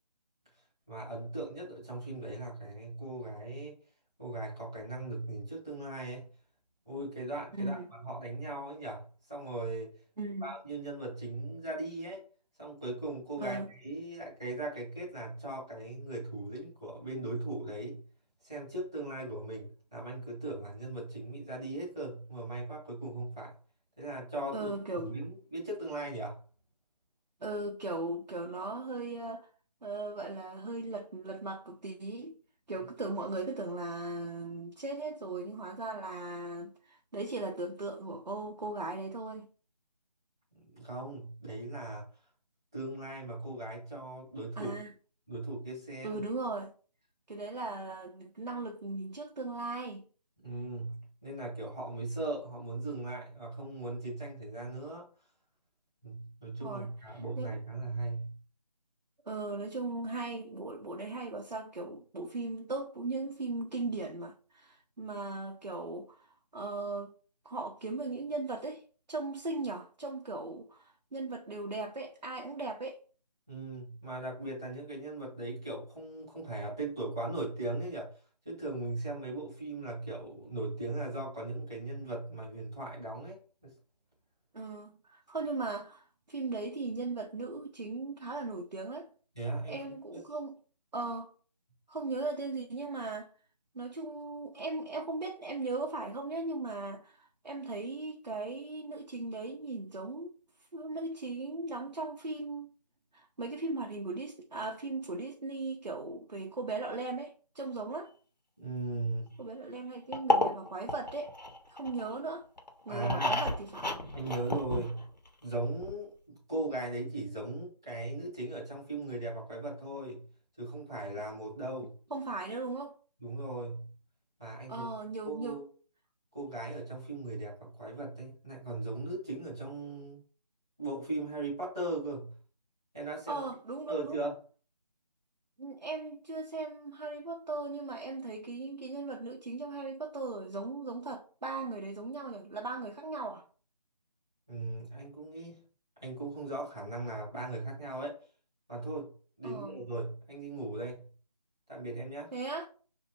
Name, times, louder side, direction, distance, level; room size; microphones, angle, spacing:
voice 1, 0.9-3.8 4.2-6.3 6.9-9.9 10.4-12.2 12.6-18.1 18.4-23.5 24.0-24.7 25.0-26.4 40.5-42.1 42.7-44.8 45.3-46.2 50.4-55.1 56.0-58.4 73.5-78.2 78.4-83.7 89.3-89.8 90.1-90.2 108.6-109.4 112.9-113.4 114.1-115.1 115.4-120.3 120.6-122.0 123.2-123.9 124.4-124.9 125.2-125.7 126.3-130.2 130.8-132.4 132.9-133.5 133.9-134.4 144.5-145.6 146.0-148.2 148.7-149.1 149.4-151.1 151.7-152.3, right 2 dB, 5° right, 0.5 m, -38 dB
voice 2, 7.5-7.9 10.2-10.6 13.4-13.7 24.5-25.1 27.4-29.5 29.8-32.4 32.7-39.5 44.6-44.9 46.0-46.7 47.3-50.0 56.6-57.6 59.3-67.1 67.4-68.8 69.1-73.0 84.5-89.1 89.7-90.6 90.9-91.3 91.9-93.3 93.7-100.3 100.7-102.7 103.1-108.1 109.4-111.3 111.7-112.5 112.9-114.0 122.1-123.0 124.7-125.7 133.3-134.2 135.6-143.5 149.4-149.9 152.3-152.7, right 3 dB, 85° right, 0.6 m, -38 dB
sound 1, 110.1-112.2 112.6-115.3 115.5-115.6 115.8-115.9, left 2 dB, 85° left, 1.1 m, -31 dB
5.7 x 2.6 x 2.8 m
figure-of-eight pair, 160°, 21 cm